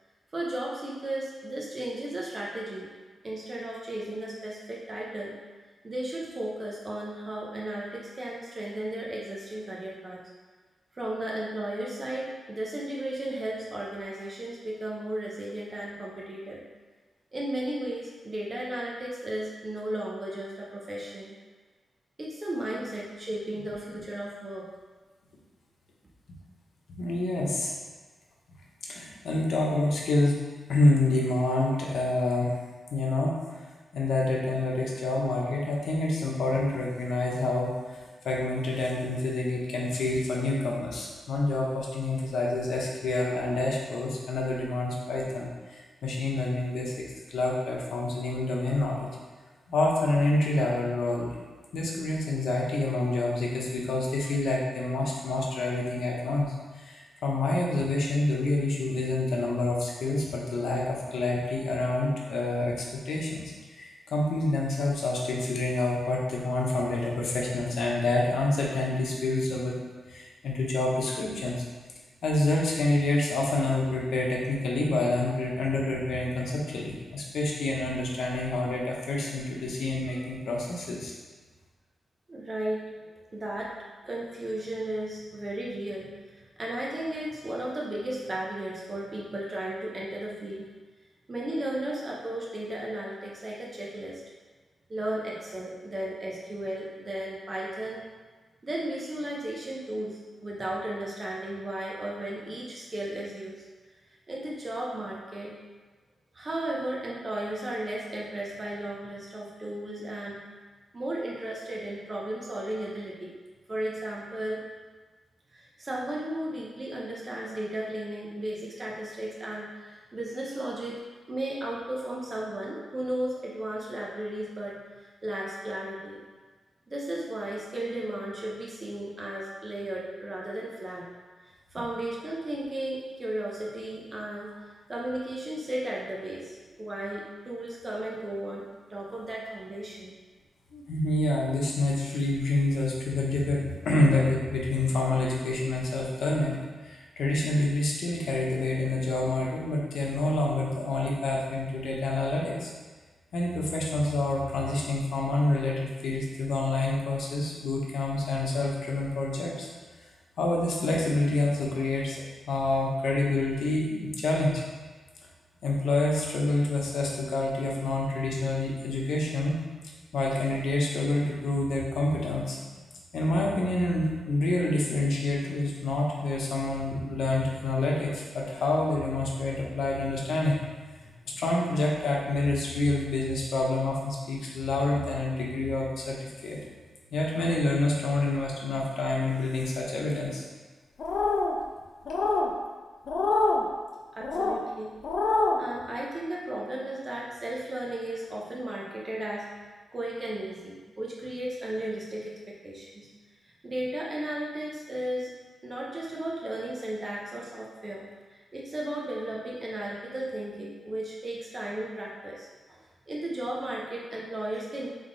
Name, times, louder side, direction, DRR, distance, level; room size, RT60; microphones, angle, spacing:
voice 1, 0.3-2.9 3.2-5.3 5.8-10.3 10.9-16.6 17.3-21.3 22.2-24.7 82.3-82.8 83.3-83.8 84.0-90.7 91.3-94.2 94.9-98.0 98.6-103.6 104.3-105.5 106.3-110.4 110.9-113.3 113.7-114.6 115.5-121.0 121.3-126.2 126.9-131.1 131.7-140.1 194.1-194.9 195.3-199.5 199.9-203.1 203.4-205.3 205.6-208.0 208.3-214.9, right 1 dB, 35° right, -4 dB, 0.7 m, -35 dB
voice 2, 27.0-27.7 28.8-30.4 30.7-32.6 32.9-33.3 33.9-38.0 38.2-49.1 49.7-51.3 51.7-56.5 56.7-69.7 70.1-71.5 72.2-81.1 140.7-152.7 153.3-159.7 160.4-164.6 165.6-169.6 170.1-172.6 173.1-180.6 181.3-186.6 187.1-190.4, left 2 dB, 90° left, -2 dB, 0.9 m, -27 dB
sound 1, 191.0-191.6 192.1-192.5 193.1-193.6 194.2-194.6 195.0-195.6, left 3 dB, 65° left, 0.5 m, -25 dB
3.6 x 3.5 x 4.0 m, 1.4 s
wide cardioid pair, 105°, 0 cm